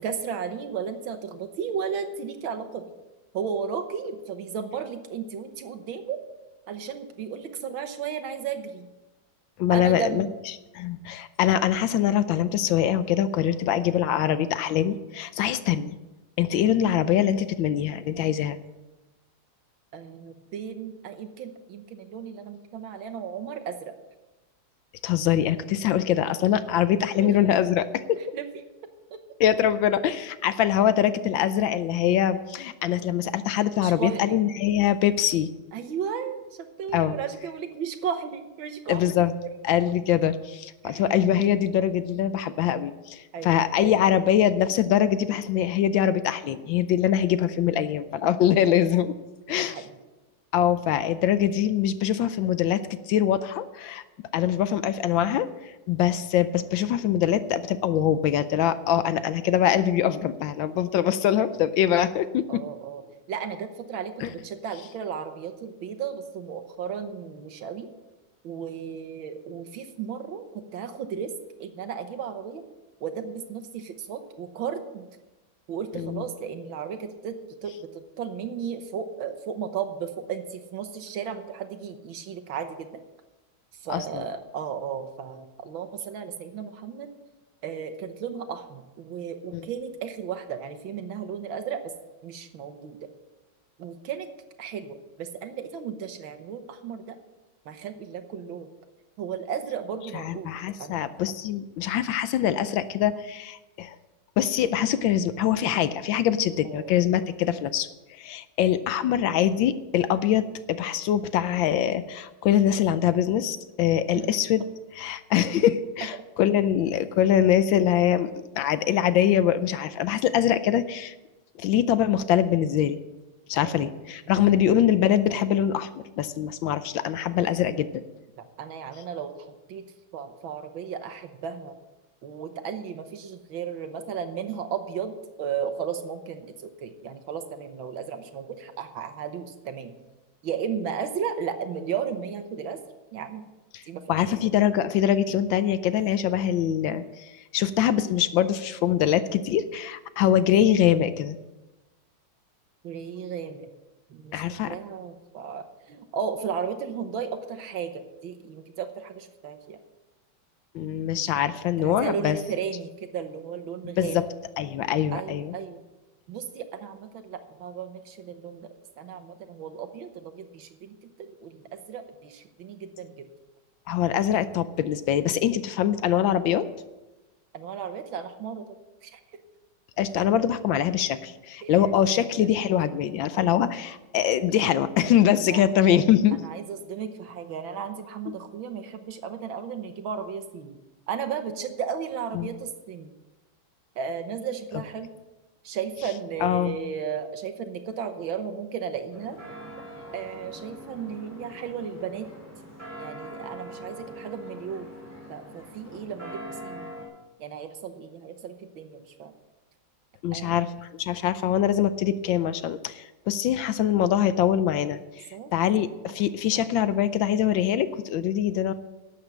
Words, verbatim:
كسرة عليه ولا انت هتخبطيه ولا انت ليكي علاقه بيه، هو وراكي فبيزمر لك انت وانت قدامه علشان بيقول لك سرعي شويه انا عايزه اجري. ما انا انا لا- جنبك. مش انا انا حاسه ان انا لو اتعلمت السواقه وكده وقررت بقى اجيب الع- عربيه احلامي. صحيح استني، انت ايه لون العربيه اللي انت بتتمنيها اللي انت عايزاها؟ آه بين آه يمكن يمكن اللون اللي انا مجتمع عليه انا وعمر ازرق. بتهزري، انا كنت لسه هقول كده، اصلا انا عربيه احلامي لونها ازرق. احنا في. يا ربنا. عارفه اللي هو درجه الازرق اللي هي، انا لما سالت حد في مش العربيات قال لي ان كحلي. هي بيبسي. ايوه او شطوره، انا عشان كده بقول لك مش كحلي مش كحلي. بالظبط قال لي كده. قلت له ايوه هي دي الدرجه دي اللي انا بحبها قوي. ايوه فاي ايوه. عربيه بنفس الدرجه دي بحس ان هي دي عربيه احلامي، هي دي اللي انا هجيبها في يوم من الايام، فانا لا لازم. ده حقيقي. او فالدرجه دي مش بشوفها في موديلات كتير واضحه. انا مش بفهم قوي في انواعها. بس بس بشوفها في الموديلات بتبقى واو بجد. لا اه انا انا كده بقى قلبي بيقف جنبها لما بفضل ابص لها. طب ايه بقى؟ اه اه لا انا جت فتره عليه كنت بتشد على فكره العربيات البيضاء بس مؤخرا مش قوي. و... وفي في مره كنت هاخد ريسك ان انا اجيب عربيه وادبس نفسي في اقساط وكارد. وقلت خلاص لان العربيه كانت بتت- بت- بتبطل مني فوق فوق مطب فوق انت في نص الشارع ممكن حد يجي يشيلك عادي جدا. ف اصلا اه اه فاللهم صل على سيدنا محمد. آه كانت لونها احمر و... وكانت اخر واحده يعني في منها لون الازرق بس مش موجوده. وكانت حلوه بس انا لقيتها منتشره يعني اللون الاحمر ده مع خلق الله كلهم. هو الازرق برضو مش عارفه موجود حاسه، انا. بصي مش عارفه حاسه ان الازرق كده. بصي بحسه كاريزما، هو في حاجه في حاجه بتشدني، هو اه كاريزماتيك كده في نفسه. الاحمر عادي، الابيض بحسه بتاع آه، كل الناس اللي عندها بيزنس. الاسود كل ال... كل الناس اللي هي عاد... العاديه، مش عارفه، انا بحس الازرق كده ليه طابع مختلف بالنسبه لي. مش عارفه ليه، رغم ان بيقولوا ان البنات بتحب اللون الاحمر، بس بس ما اعرفش، لا انا حابه الازرق جدا. لا انا يعني انا لو اتحطيت في في عربيه احبها واتقال لي ما فيش غير مثلا منها ابيض آه خلاص ممكن اتس اوكي يعني خلاص تمام لو الازرق مش موجود ه- ه- هدوس تمام. يا اما ازرق لا مليار المية هاخد الازرق يعني دي ما وعارفه فيهاش. في درجه في درجه لون تانية كده اللي هي شبه ال... شفتها بس مش برضه مش في موديلات كتير. هو جراي غامق كده. جراي غامق مش عارفه. فاكراها ف... اه في العربيات الهونداي اكتر حاجه دي يمكن دي اكتر حاجه شفتها فيها. مش عارفه تحسيها النوع لون بس. الفراني كده اللي هو اللون غامق. بالظبط ايوه ايوه ايوه ايوه. ايوه. بصي انا عامه لا ما بعملش للون ده بس انا عامه هو الابيض الابيض بيشدني جدا والازرق بيشدني جدا جدا. هو الازرق التوب بالنسبه لي، بس انت بتفهمي في انواع العربيات. انواع العربيات لا انا حماره طبعا. قشطة، انا برضو بحكم عليها بالشكل. لو اه الشكل دي حلوه عجباني، عارفه اللي هو آه، دي حلوه بس كده لا تمام. انا عايزه اصدمك في حاجه يعني انا عندي محمد اخويا ما يحبش ابدا ابدا انه يجيب عربيه صيني. انا بقى بتشد قوي للعربيات الصيني. آه نازله شكلها حلو. شايفه ان اه شايفه ان قطع غيارها ممكن الاقيها. آه شايفه ان هي حلوه للبنات. يعني انا مش عايزه اجيب حاجه بمليون. ف- ففي ايه لما اجيب صيني يعني هيحصل ايه هيحصل ايه في الدنيا مش فاهمه. مش آه عارفه مش عارفه مش عارفه هو انا لازم ابتدي بكام عشان، بصي حاسه ان الموضوع هيطول معانا. بالظبط. تعالي في في شكل عربيه كده عايزه اوريها لك وتقولي لي ده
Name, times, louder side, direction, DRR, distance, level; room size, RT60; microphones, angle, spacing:
voice 1, 0.0-2.8 3.3-6.2 6.7-8.9 9.7-10.3 16.6-16.8 19.9-23.9 27.2-27.3 28.3-28.4 33.8-34.4 35.7-39.5 40.8-41.0 43.3-43.6 49.6-50.0 62.5-63.0 63.3-67.9 68.4-71.3 71.6-72.6 73.0-75.1 75.7-83.0 83.8-87.1 87.6-91.9 92.2-93.1 93.8-94.3 94.6-97.2 97.6-98.7 99.2-100.5 100.8-101.2 106.6-106.9 114.1-114.2 123.6-123.9 124.4-124.6 128.4-129.8 130.1-131.7 132.2-139.9 140.4-142.8 143.1-143.4 143.9-144.5 152.8-153.7 154.1-159.8 161.8-164.3 165.1-165.8 166.3-173.2 177.5-179.2 181.6-181.8 182.4-182.5 185.4-185.6 186.3-190.8 191.1-193.1 193.9-195.1 195.6-199.4 200.1-202.3 203.0-204.9 205.3-206.9 207.4-209.3 210.3-210.6 215.3-215.6, right 7 dB, 75° right, 7 dB, 1.7 m, -34 dB
voice 2, 9.6-10.3 10.7-16.0 16.4-18.6 25.0-28.2 29.4-35.5 36.9-37.2 38.9-39.3 39.6-49.1 49.5-49.8 50.5-54.0 54.3-62.6 64.2-64.3 75.9-76.2 83.9-84.2 89.5-89.7 100.2-104.0 104.4-114.7 114.9-121.1 121.6-123.0 123.5-128.0 143.7-143.8 144.1-151.4 154.3-154.7 160.7-162.4 164.0-164.3 164.6-165.5 173.9-176.7 180.0-186.4 188.3-188.4 192.3-192.5 196.4-196.8 210.2-210.7 211.0-218.7, left 10 dB, 75° left, 13 dB, 1.3 m, -23 dB
sound 1, 199.1-207.1, right 1 dB, 5° right, 3.3 m, -42 dB
12.0 x 7.9 x 7.3 m, 1.1 s
omnidirectional pair, 2.3 m